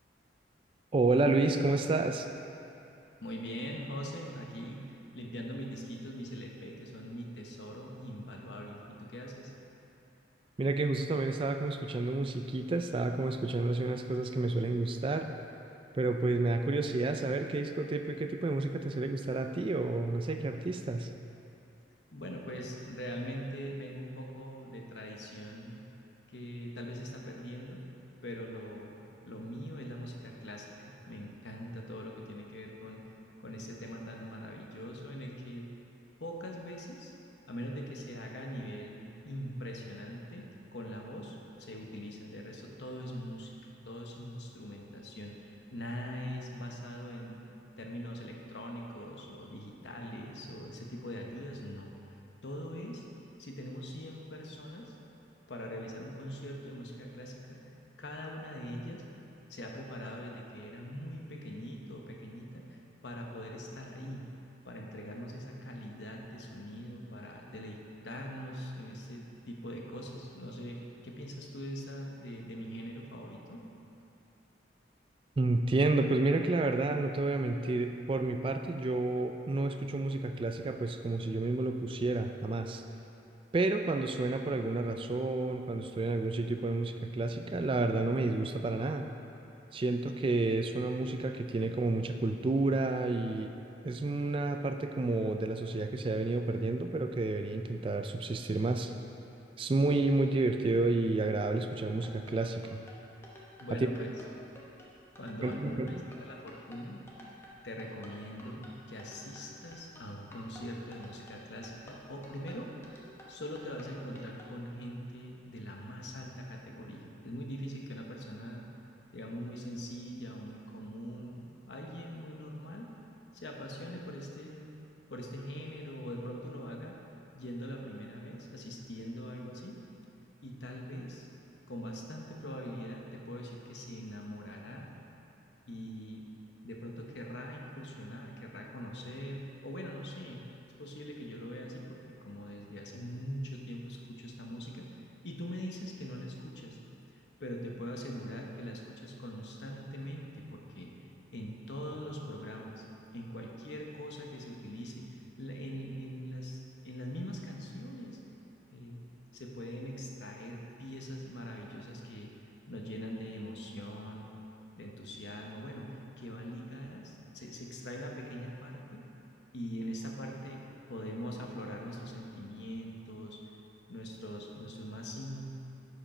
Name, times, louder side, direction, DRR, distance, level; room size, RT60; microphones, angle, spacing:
voice 1, 0.9-2.3 10.6-15.3 15.9-21.1 75.4-82.8 83.5-89.1 89.7-93.5 93.8-98.9 99.6-102.8 103.7-103.8 105.4-106.0, right 2 dB, 30° right, 6 dB, 0.3 m, -30 dB
voice 2, 3.2-9.5 22.1-25.8 26.3-27.8 28.2-30.8 31.1-33.0 33.4-35.7 36.2-37.1 37.5-47.4 47.8-51.9 52.4-53.0 53.4-55.0 55.5-57.6 58.0-59.0 59.5-64.2 64.6-73.6 103.6-104.1 105.1-105.8 106.2-107.1 107.6-112.7 113.3-118.6 119.1-122.9 123.3-124.7 125.1-127.0 127.3-129.8 130.4-131.3 131.7-134.9 135.7-136.2 136.6-140.4 140.8-145.0 145.2-146.8 147.1-150.9 151.3-152.8 153.1-158.2 158.7-159.0 159.3-162.3 162.7-164.3 164.8-169.0 169.5-170.6 170.9-173.4 173.9-175.5, equal, 70° left, 0 dB, 1.0 m, -42 dB
sound 1, 101.8-114.5, equal, 15° left, 0.9 m, -53 dB
10.5 x 5.0 x 4.3 m, 2.9 s
head